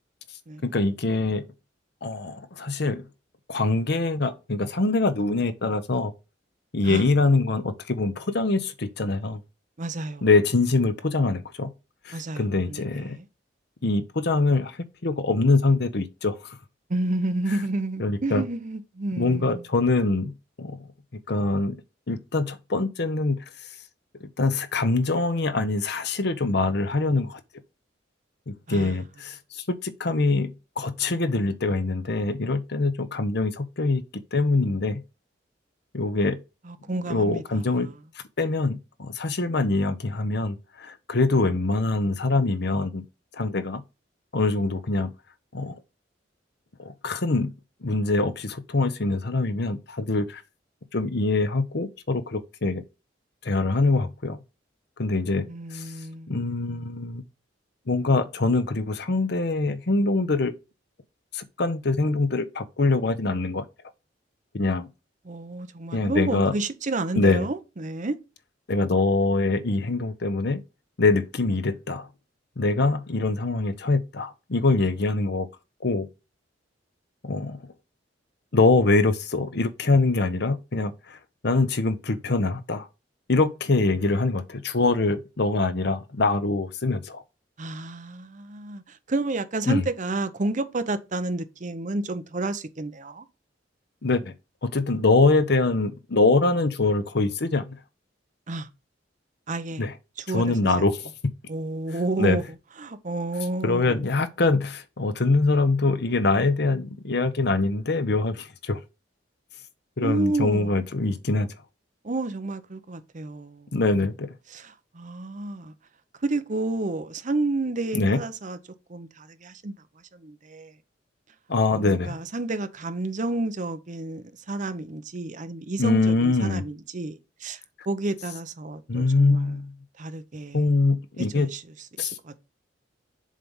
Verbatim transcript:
음. 그러니까 이게 어 사실 관계가 그러니까 상대가 누구냐에 따라서 이 예의라는 건 어떻게 보면 포장일 수도 있잖아요. 맞아요. 내 진심을 포장하는 거죠. 근데 맞아요. 이제 네네. 이 포장을 할 필요가 없는 상대도 있죠. 그러니까 뭔가 음. 저는 어 그러니까 일단 첫 번째는 일단 스 감정이 아닌 사실을 좀 말을 하려는 것 같아요. 이게 아. 솔직함이 거칠게 들릴 때가 있는데 이럴 때는 좀 감정이 섞여 있기 때문인데 요게 아 요 공감합니다. 감정을 탁 빼면 어 사실만 이야기하면 그래도 웬만한 사람이면 상대가 어느 정도 그냥 어 뭐 큰 문제 없이 소통할 수 있는 사람이면 다들 좀 이해하고 서로 그렇게 대화를 하는 것 같고요. 근데 이제 음. 음 뭔가 저는 그리고 상대의 행동들을 습관들, 행동들을 바꾸려고 하진 않는 것 같아요. 그냥, 어 그냥 정말요? 어 그게 내가 쉽지가 네. 않은데요. 네. '내가 너의 이 행동 때문에 내 느낌이 이랬다. 내가 이런 상황에 처했다.' 이걸 얘기하는 것 같고 어 "너 왜 이랬어?" 이렇게 하는 게 아니라 그냥 "나는 지금 불편하다." 이렇게 얘기를 하는 것 같아요. 주어를 너가 아니라 나로 쓰면서. 아. 그러면 약간 음. 상대가 공격받았다는 느낌은 좀 덜할 수 있겠네요. 네네. 어쨌든 너에 대한 너라는 주어를 거의 쓰지 않아요. 아. 아예 네. 주어를 주어는 쓰지 나로. 않고. 네네. 오. 그러면 어. 약간 어 듣는 사람도 이게 나에 대한 이야기는 아닌데 묘하게 좀 그런 오. 경우가 좀 있긴 하죠. 어 정말 그럴 것 같아요. 네네네. 아. 그리고 상대에 네. 따라서 쪼끔 다르게 하신다고 하셨는데 어 아 네네. 뭔가 상대가 감정적인 사람인지 아니면 이성적인 음. 사람인지 거기에 따라서 또 정말 음. 다르게 보통 이게 대처하실 수 있을 것 같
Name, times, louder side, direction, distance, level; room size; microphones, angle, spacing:
voice 1, 0.6-1.4 2.0-3.0 3.5-6.1 6.7-9.4 10.2-11.7 12.0-13.2 13.8-14.8 15.0-16.6 18.0-18.4 19.2-20.3 20.6-20.9 21.3-21.8 22.1-23.4 24.2-27.4 28.5-35.0 35.9-36.4 37.1-37.9 38.4-43.0 43.3-43.8 44.3-45.1 45.5-45.8 46.8-47.5 47.8-50.4 50.9-52.8 53.4-54.4 55.0-55.9 56.3-57.2 57.9-60.5 61.3-63.6 64.5-64.9 65.9-66.5 67.2-67.5 68.7-70.6 71.0-72.1 72.6-75.5 75.8-76.1 77.2-77.6 78.5-81.2 81.4-82.9 83.3-87.2 89.7-89.8 94.0-94.3 94.6-97.8 99.8-99.9 100.3-101.0 102.2-102.4 103.6-108.8 110.0-111.5 113.7-114.3 117.9-118.2 121.5-122.2 125.8-126.6 128.9-129.7 130.5-131.5 132.0-132.2, left 3 dB, 65° left, 0.9 m, -24 dB
voice 2, 9.8-10.3 12.1-13.3 16.9-19.6 28.7-29.0 36.6-37.9 55.5-56.4 56.7-56.8 65.2-68.2 87.6-93.2 98.5-98.7 99.5-99.8 100.2-100.8 101.5-102.4 102.8-104.1 110.0-110.9 112.0-113.8 114.5-115.7 116.2-118.6 118.9-119.8 120.1-120.7 121.7-127.6 127.9-129.6 130.0-130.6 131.3-131.6 131.9-132.4, right 2 dB, 45° right, 0.8 m, -30 dB
7.4 x 3.4 x 5.4 m
head